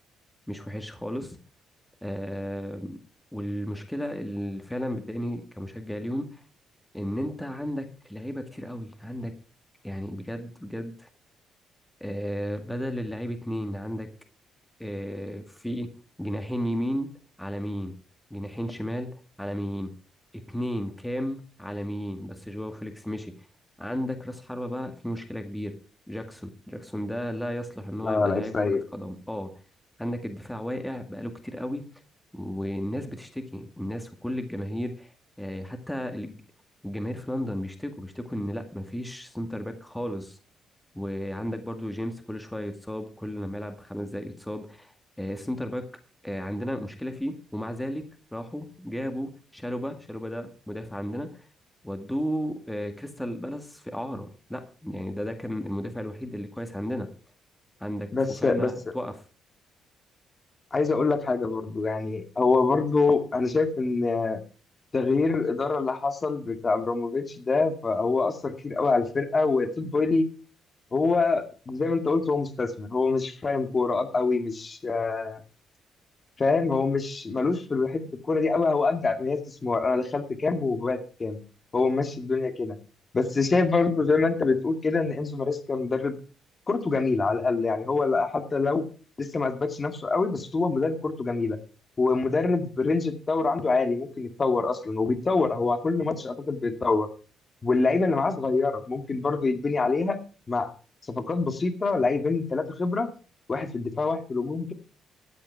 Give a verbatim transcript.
مش وحش خالص. آه والمشكلة اللي فعلا بتضايقني كمشجع ليهم ان انت عندك لعيبة كتير قوي، عندك يعني بجد بجد. آه بدل اللعيب اتنين عندك آه في جناحين يمين عالميين، جناحين شمال عالميين، اتنين كام عالميين بس جواو فيليكس مشي. عندك راس حربة بقى في مشكلة كبيرة، جاكسون جاكسون ده لا يصلح ان هو لا يبقى لا لاعب كرة سيء. قدم. اه عندك الدفاع واقع بقاله كتير قوي، والناس بتشتكي، الناس وكل الجماهير. آه، حتى الجماهير في لندن بيشتكوا بيشتكوا ان لا مفيش سنتر باك خالص. وعندك برضو جيمس كل شويه يتصاب، كل لما يلعب خمس دقايق يتصاب. آه، السنتر باك آه، عندنا مشكله فيه، ومع ذلك راحوا جابوا شالوبا شالوبا ده مدافع عندنا، ودوه آه، كريستال بالاس في اعاره. لا يعني ده ده كان المدافع الوحيد اللي كويس عندنا. عندك بس فوفانا بس توقف. عايز اقول لك حاجه برضو، يعني هو برضو انا شايف ان تغيير الاداره اللي حصل بتاع ابراموفيتش ده فهو اثر كتير قوي على الفرقه. وتوت بويلي هو زي ما انت قلت هو مستثمر، هو مش فاهم كوره قوي، مش فاهم، هو مش ملوش في حته الكوره دي قوي، هو ابدع ان هي استثمار، انا دخلت كام وبعت كام، هو ماشي الدنيا كده. بس شايف برضه زي ما انت بتقول كده ان انسو ماريسكا مدرب كورته جميله على الاقل، يعني هو لا- حتى لو لسه ما اثبتش نفسه قوي بس هو مدرب كورته جميله، ومدرب رينج التطور عنده عالي، ممكن يتطور اصلا وبيتطور، هو كل ماتش اعتقد بيتطور. واللعيبه اللي معاه صغيره ممكن برضه يتبني عليها مع صفقات بسيطه، لاعبين ثلاثه خبره، واحد في الدفاع واحد في الهجوم،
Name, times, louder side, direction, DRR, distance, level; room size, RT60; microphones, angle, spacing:
voice 1, 0.5-1.4 2.0-3.0 3.3-6.4 6.9-9.3 9.8-11.1 12.0-14.1 14.8-15.9 16.2-17.1 17.4-17.9 18.3-19.9 20.5-23.3 23.8-25.7 26.1-29.5 30.0-31.8 32.3-35.1 35.4-36.4 36.8-40.4 40.9-44.9 45.2-45.9 46.2-48.0 48.3-51.5 51.8-57.1 57.8-58.1 58.4-59.1, equal, 5° left, 6 dB, 2.0 m, -33 dB
voice 2, 28.0-28.8 58.1-58.7 60.7-64.4 64.9-70.3 70.9-75.4 76.4-81.4 81.7-82.8 83.1-86.2 86.7-88.9 89.2-91.6 92.0-97.1 97.6-100.2 100.5-100.7 101.1-103.1 103.5-104.7, left 3 dB, 30° left, 8 dB, 2.2 m, -25 dB
14.0 x 8.9 x 4.7 m, 0.37 s
cardioid pair, 90°, 0 cm